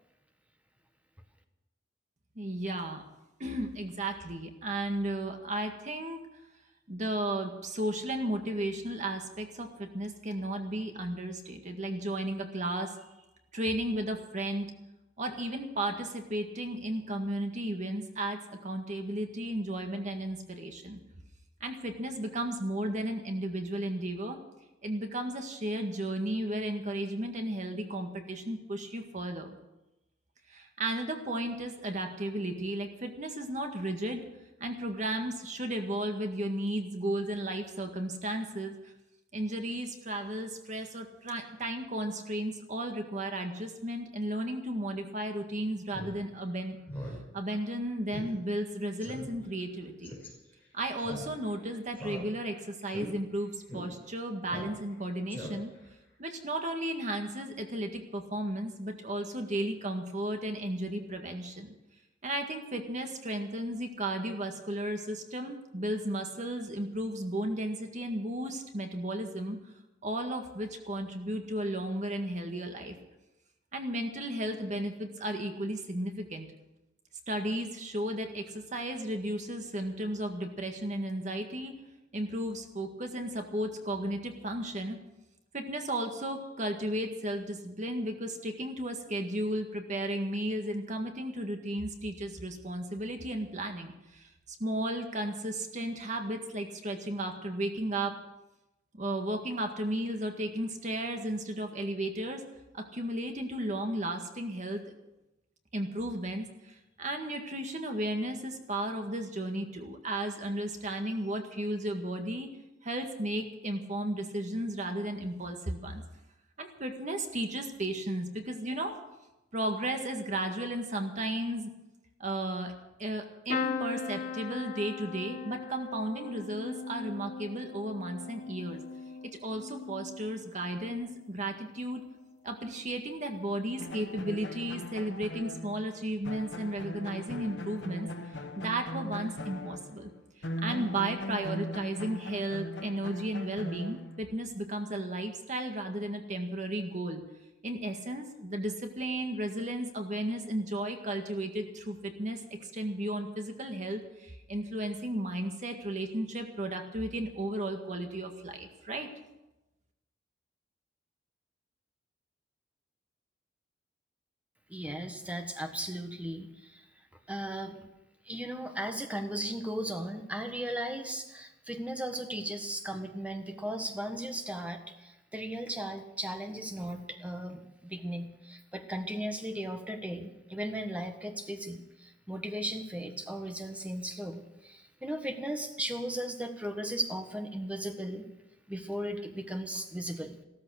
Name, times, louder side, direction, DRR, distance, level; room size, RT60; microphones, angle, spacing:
voice 1, 2.4-3.0 3.4-6.2 6.9-13.0 13.5-14.7 15.2-21.0 21.6-24.4 24.8-29.6 30.5-34.2 34.6-38.9 39.3-46.8 47.3-50.1 50.7-55.7 56.2-61.7 62.2-69.6 70.0-73.0 73.7-76.5 77.3-81.7 82.1-85.0 85.5-94.3 94.6-98.2 98.9-102.4 102.7-104.8 105.7-112.5 112.8-116.0 116.6-119.0 119.5-121.7 122.2-122.7 123.0-128.8 129.3-132.0 132.4-140.1 140.6-147.2 147.6-159.1, right 1 dB, 40° right, 5 dB, 1.8 m, -34 dB
Speech synthesizer, 45.9-46.1 46.5-46.6 46.9-47.2 47.5-47.6 48.1-48.3 48.6-48.7 49.0-49.3 50.0-50.3 51.0-51.6 51.9-52.5 52.9-53.1 53.7-53.8 54.5-55.0 55.3-55.8, equal, 10° left, 5.7 m, -41 dB
sound 1, 123.5-131.3 131.8-132.3 133.6-133.8 134.0-134.1, left 5 dB, 45° left, 1.1 m, -40 dB
sound 2, 133.8-140.1 140.4-144.4, left 1 dB, 70° left, 1.3 m, -39 dB
voice 2, 164.7-166.8 167.3-167.8 168.2-188.2 188.7-190.4, right 1 dB, 10° right, 5 dB, 1.5 m, -36 dB
15.5 x 13.5 x 6.5 m, 0.95 s
head